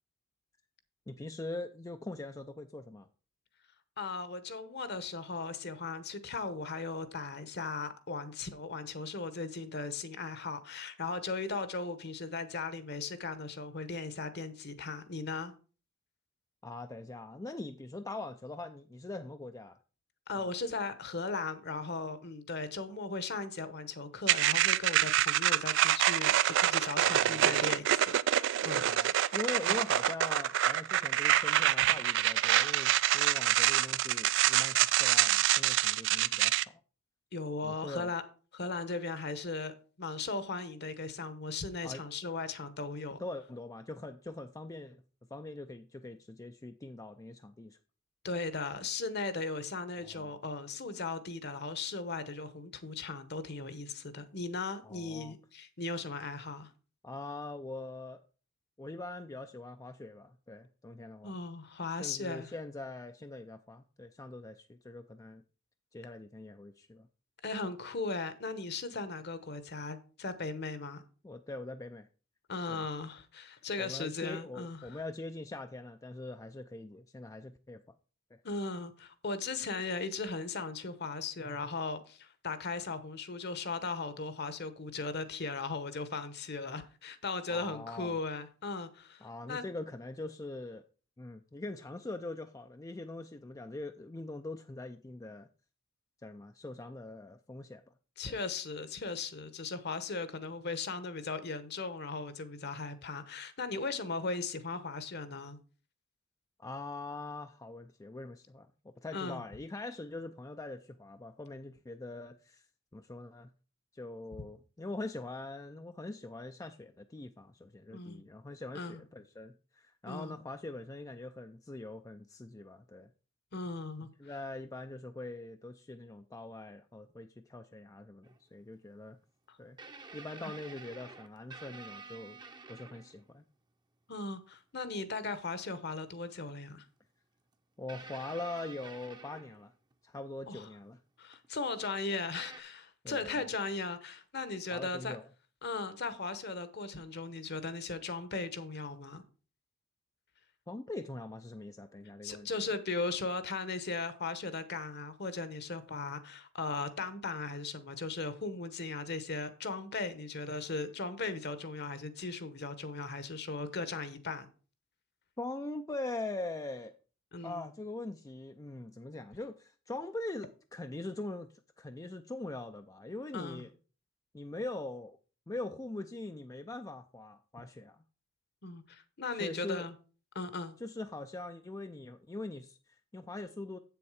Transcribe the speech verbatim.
你平时就空闲的时候都会做什么？啊，我周末的时候喜欢去跳舞，还有打一下网球。网球是我最近的新爱好。然后周一到周五平时在家里没事干的时候会练一下电吉他。你呢？啊，等一下啊，那你比如说打网球的话，你你是在什么国家啊？呃，我是在荷兰，然后嗯，对，周末会上一节网球课，然后会跟我的朋友再出去就自己找场地再练一次。嗯。哦，因为因为好像好像之前不是春天嘛，下雨比较多，因为因为网球这个东西一般是室外嘛，室内场地肯定比较少。有哦，荷你会兰荷兰这边还是蛮受欢迎的一个项目，室内啊场、室外场都有。都很多嘛，就很就很方便，很方便就可以就可以直接去定到那些场地上。对的，室内的有像那种哦呃塑胶地的，然后室外的就红土场都挺有意思的。你呢？哦，你你有什么爱好？啊，我我一般比较喜欢滑雪吧，对，冬天的话，哦，滑甚至雪。现在现在也在滑，对，上周才去，这周可能接下来几天也会去吧。哎，很酷哎。那你是在哪个国家？在北美吗？我对我在北美，是的，嗯，这个我时间，们接我嗯。我们要接近夏天了，但是还是可以，现在还是可以滑，对，嗯，我之前也一直很想去滑雪，然后打开小红书就刷到好多滑雪骨折的帖，然后我就放弃了。但我觉得很酷啊哎，嗯，啊，那这那个可能就是，嗯，你更尝试了之后就好了，那些东西怎么讲，这个运动都存在一定的叫什么受伤的风险吧，对。确实确实，只是滑雪可能会被伤的比较严重，然后我就比较害怕。那你为什么会喜欢滑雪呢？啊，好问题，为什么喜欢？我不太知道嗯哎，一开始就是朋友带着去滑吧，后面就觉得怎么说呢？就因为我很喜欢，我很喜欢下雪的地方，首先这是第一，嗯然后很喜欢雪嗯本身，然后呢，嗯滑雪本身也感觉很自由，很刺激吧，对。嗯。现在一般就是会都去那种道外，然后会去跳悬崖什么的，所以就觉得，对，一般到那就觉得很安分那种，就不是很喜欢。嗯，那你大概滑雪滑了多久了呀？我滑了有八年了，差不多九年了。这么专业，这也太对对，专业了。那你觉滑了得在挺久。嗯在滑雪的过程中，你觉得那些装备重要吗？装备重要吗？是什么意思啊？等一下这个就就问题。是比如说它那些滑雪的杆啊，或者你是滑呃单板啊还是什么，就是护目镜啊这些装备，你觉得是装备比较重要，还是技术比较重要，还是说各占一半？装备啊，嗯这个问题，嗯，怎么讲？就装备肯定是重，肯定是重要的吧？因为嗯你你没有没有护目镜，你没办法滑滑雪啊。嗯，那你是是，觉得嗯嗯就是好像因为你因为你因为滑雪速度。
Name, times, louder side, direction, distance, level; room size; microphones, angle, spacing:
voice 1, 1.1-3.1 16.6-19.8 27.0-27.7 28.7-36.8 37.6-38.1 41.8-42.0 43.2-45.0 45.3-47.8 50.0-50.3 54.8-55.3 57.0-58.2 58.8-61.4 62.0-65.4 65.9-67.1 71.2-72.1 72.7-72.8 73.8-77.8 78.3-78.4 87.5-88.2 89.2-90.8 91.2-95.5 96.2-97.8 98.3-98.4 106.6-112.7 112.9-113.5 113.9-123.1 124.2-129.2 129.6-129.8 130.1-132.4 132.7-133.4 137.8-139.7 140.0-141.0 143.0-143.5 144.7-145.3 150.7-152.5 165.4-166.9 167.4-173.7 174.3-175.2 175.5-178.0 179.3-179.9 180.8-183.8, left 2 dB, 15° left, 0.4 m, -42 dB
voice 2, 4.0-15.5 20.3-28.8 29.7-29.8 37.3-38.2 38.5-43.2 48.2-56.7 61.2-62.5 67.4-71.0 72.5-75.0 78.4-89.6 98.2-105.6 109.1-109.4 117.9-118.2 118.7-119.0 120.1-120.4 123.5-124.1 129.5-129.6 134.1-136.8 140.5-140.7 141.2-145.2 145.6-149.2 152.2-164.5 167.3-167.7 173.3-173.6 178.6-179.9 180.3-180.8, left 3 dB, 50° left, 1.0 m, -37 dB
sound 1, 24.3-36.6, right 12 dB, 60° right, 0.3 m, -26 dB
sound 2, 128.2-128.4 129.8-133.3 134.5-134.6 136.5-136.6 137.9-139.9 141.3-141.5 142.3-142.6, right 4 dB, 20° right, 0.7 m, -49 dB
8.2 x 7.0 x 4.8 m
head